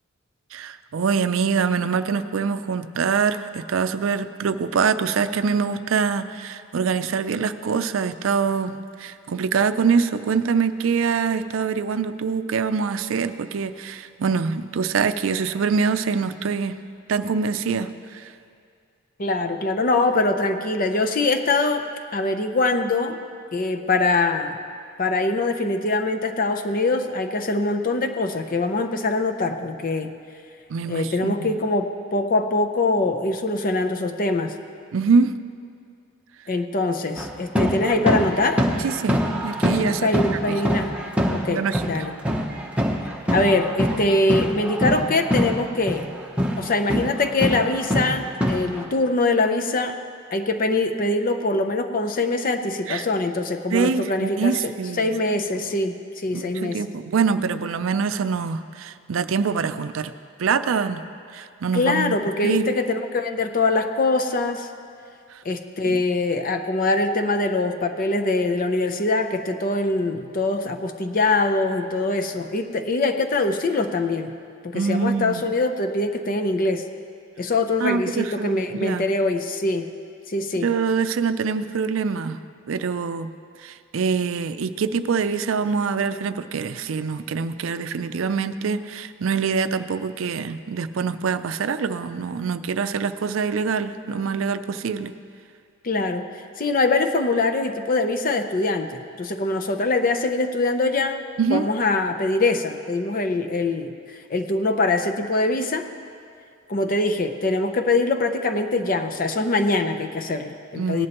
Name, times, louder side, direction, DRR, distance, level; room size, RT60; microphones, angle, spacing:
voice 1, 0.5-16.8 17.1-18.3 30.7-31.5 34.9-35.3 38.8-40.6 41.5-42.1 52.9-53.0 53.7-55.1 56.3-60.1 60.4-61.0 61.3-62.2 62.4-62.7 65.3-65.4 65.9-66.0 74.7-75.4 77.8-79.1 80.6-82.4 82.7-83.3 83.6-95.1 101.4-101.7 110.8-111.1, right 5 dB, 85° right, 12 dB, 0.4 m, -24 dB
voice 2, 19.2-23.2 23.5-24.6 25.0-30.1 30.9-34.5 36.5-38.6 39.8-40.9 41.3-42.1 43.3-46.1 46.6-50.0 50.3-54.6 55.0-56.8 61.7-64.7 65.4-74.3 74.6-76.9 77.4-79.9 80.3-80.7 95.8-96.3 96.6-101.2 101.5-103.9 104.3-105.9 106.7-111.1, left 2 dB, 45° left, 7 dB, 0.6 m, -23 dB
sound 1, 37.2-41.4 41.7-45.6 45.9-48.8, equal, 5° right, 0.9 m, -24 dB
18.0 x 11.0 x 3.0 m, 2.3 s
head